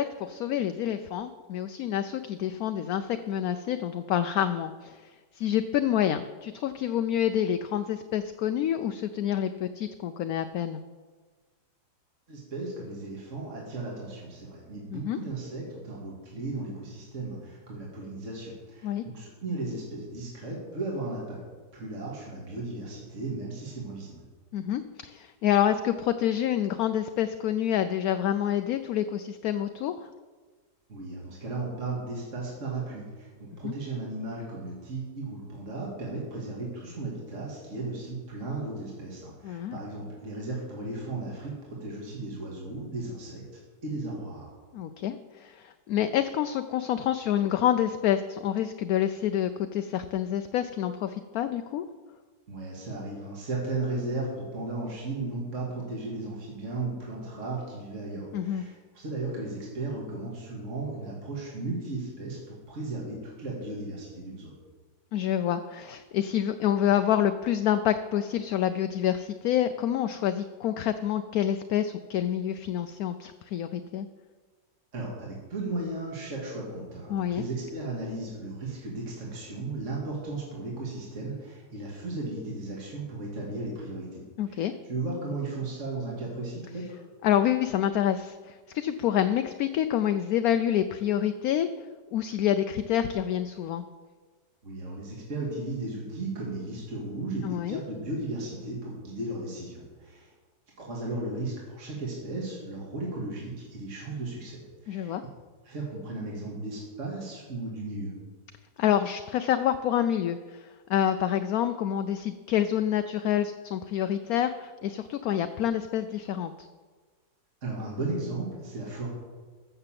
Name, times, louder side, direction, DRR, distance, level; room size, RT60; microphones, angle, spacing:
voice 1, 0.0-10.8 14.9-15.2 18.8-19.0 24.5-30.1 33.6-33.7 39.4-39.8 44.7-51.9 58.3-58.6 65.1-74.1 77.1-77.4 84.4-84.7 87.2-91.7 92.1-93.8 97.4-97.8 104.9-105.2 108.8-116.7, left 10 dB, 70° left, 9 dB, 0.9 m, -27 dB
voice 2, 12.3-21.4 21.7-24.2 30.9-43.5 43.8-44.5 52.5-64.5 74.9-87.0 94.6-100.3 100.8-105.1 105.7-108.1 117.6-119.1, right 2 dB, 45° right, -4 dB, 2.7 m, -35 dB
13.5 x 6.9 x 7.6 m, 1.4 s
omnidirectional pair, 1.9 m